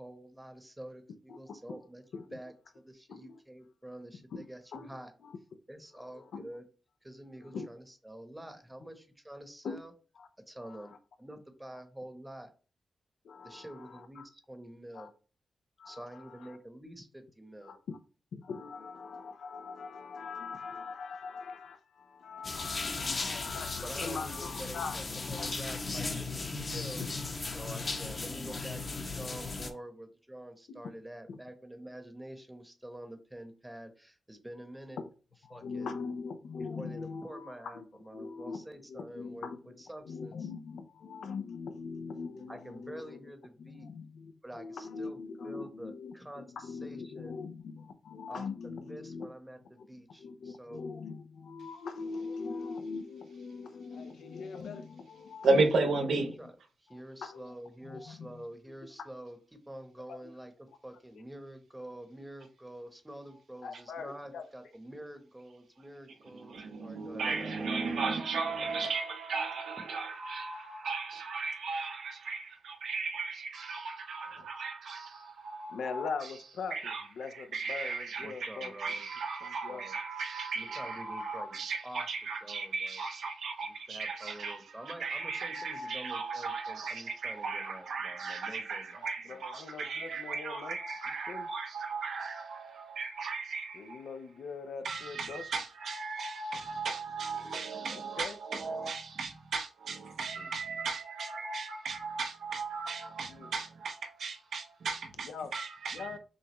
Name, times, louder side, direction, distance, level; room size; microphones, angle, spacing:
voice 1, 0.0-2.0 2.3-5.1 5.7-6.6 7.0-9.9 10.5-10.9 11.2-12.5 13.4-15.1 15.9-17.7 23.8-27.0 27.5-35.0 35.5-35.9 36.8-40.4 42.5-43.9 44.4-45.2 45.4-47.4 48.3-50.8 56.0-56.5 56.8-59.4 59.7-67.8 78.2-79.0 79.7-79.9 80.5-82.0 82.4-83.0 83.6-89.0 89.2-89.4 100.4-100.5, right 1 dB, 10° right, 1.0 m, -47 dB
voice 2, 1.3-1.8 2.1-2.3 3.1-3.4 4.3-4.5 4.7-4.9 5.2-5.4 6.0-6.4 7.4-7.7 9.6-9.8 10.2-10.3 10.6-10.9 13.2-14.2 14.9-15.1 15.8-16.6 17.6-18.0 18.3-25.6 27.2-27.3 27.8-28.2 28.5-28.6 31.3-31.4 35.0-35.1 35.4-39.6 40.0-43.3 43.6-49.3 49.8-49.9 50.2-55.6 56.3-56.4 56.9-57.5 57.8-58.4 60.1-60.2 63.6-64.4 74.4-74.5 75.7-78.7 79.4-79.8 89.0-90.8 91.3-91.5 93.7-95.5 97.9-98.4 103.3-103.5 105.2-105.5 105.9-106.2, left 5 dB, 90° left, 0.5 m, -42 dB
sound 1, 22.4-29.7, left 3 dB, 40° left, 0.8 m, -36 dB
voice 3, 55.4-56.3 66.3-76.1 76.7-77.0 77.3-94.1 94.8-106.2, right 4 dB, 85° right, 0.9 m, -35 dB
6.4 x 2.3 x 3.0 m
cardioid pair, 80°, 0 cm